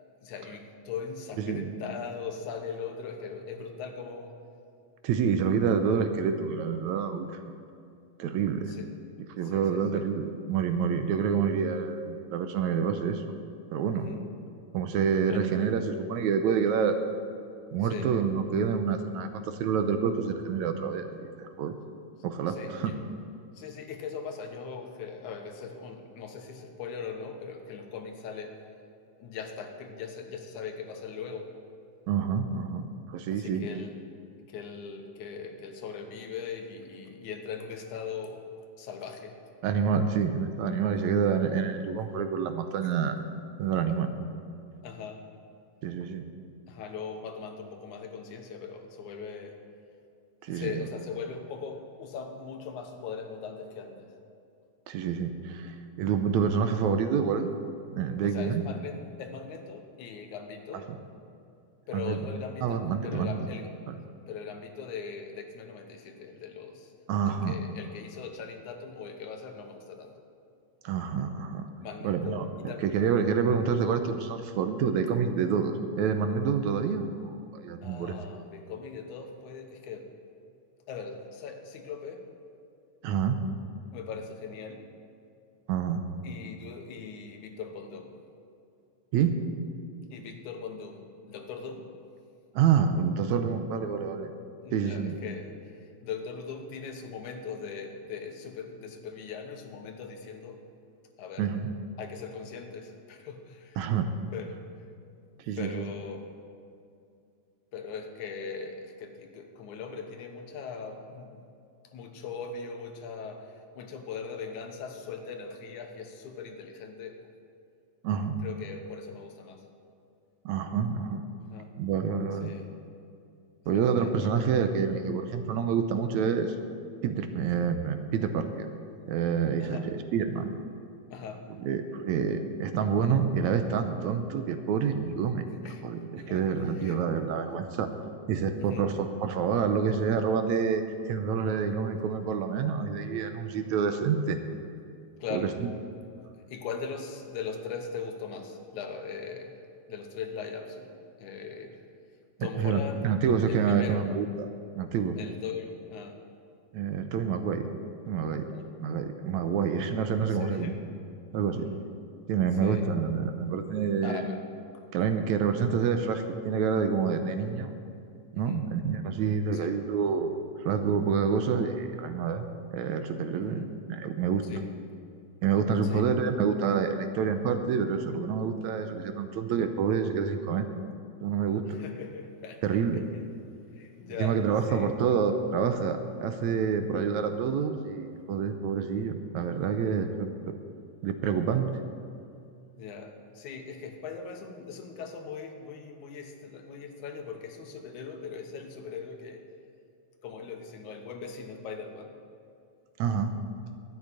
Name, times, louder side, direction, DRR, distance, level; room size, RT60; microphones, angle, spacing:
voice 1, 0.2-4.4 8.7-8.9 9.4-10.1 13.9-14.2 15.3-15.5 17.8-18.1 22.5-23.0 23.5-28.6 29.2-31.5 33.2-34.0 34.5-38.4 38.8-39.4 44.8-45.2 46.7-49.6 50.5-54.2 58.2-60.9 61.9-63.7 64.0-66.9 67.2-70.2 71.8-72.9 77.8-80.1 80.9-82.3 83.9-84.9 86.2-88.2 90.1-91.9 94.6-100.6 101.2-101.5 102.0-103.8 104.3-104.6 105.3-106.3 107.7-111.4 111.9-117.3 118.4-119.7 121.5-121.7 122.4-122.8 123.7-124.1 129.6-129.9 131.1-131.5 135.5-135.8 136.2-137.1 138.6-138.9 145.2-145.6 146.5-149.6 149.9-151.8 152.4-153.1 153.5-154.1 155.2-156.2 158.5-158.7 160.2-160.9 162.6-162.9 164.0-164.4 168.4-168.7 169.5-169.7 173.3-173.7 174.4-174.7 175.8-176.0 181.7-183.0 183.7-184.4 184.7-184.9 192.8-199.5 200.2-202.2, left 5 dB, 80° left, 5 dB, 2.5 m, -40 dB
voice 2, 5.0-7.4 8.2-8.7 9.4-13.2 13.7-14.1 14.7-17.0 17.7-21.8 22.2-22.9 32.1-33.7 39.6-43.2 43.6-44.1 45.8-46.3 50.4-50.9 54.9-57.5 57.9-58.6 61.9-62.2 62.6-63.5 63.9-64.0 67.1-67.6 70.8-71.6 72.0-78.1 83.0-83.4 85.7-86.0 89.1-89.4 92.5-94.3 94.7-95.2 101.4-101.7 103.8-104.1 105.4-105.9 118.0-118.4 120.5-121.2 121.8-122.5 123.7-126.6 127.0-128.7 129.1-130.5 131.6-135.5 135.8-137.9 138.3-144.4 145.3-145.7 152.6-154.5 154.8-155.2 156.7-157.7 158.1-158.5 158.8-160.7 161.3-161.7 162.3-164.2 164.9-167.7 168.3-170.3 170.6-174.5 175.4-180.7 181.2-181.8 182.6-183.1 184.2-190.5 191.0-191.7 203.0-203.3, right 6 dB, 75° right, 8 dB, 2.1 m, -28 dB
12.5 x 8.4 x 8.3 m, 2.4 s
omnidirectional pair, 3.4 m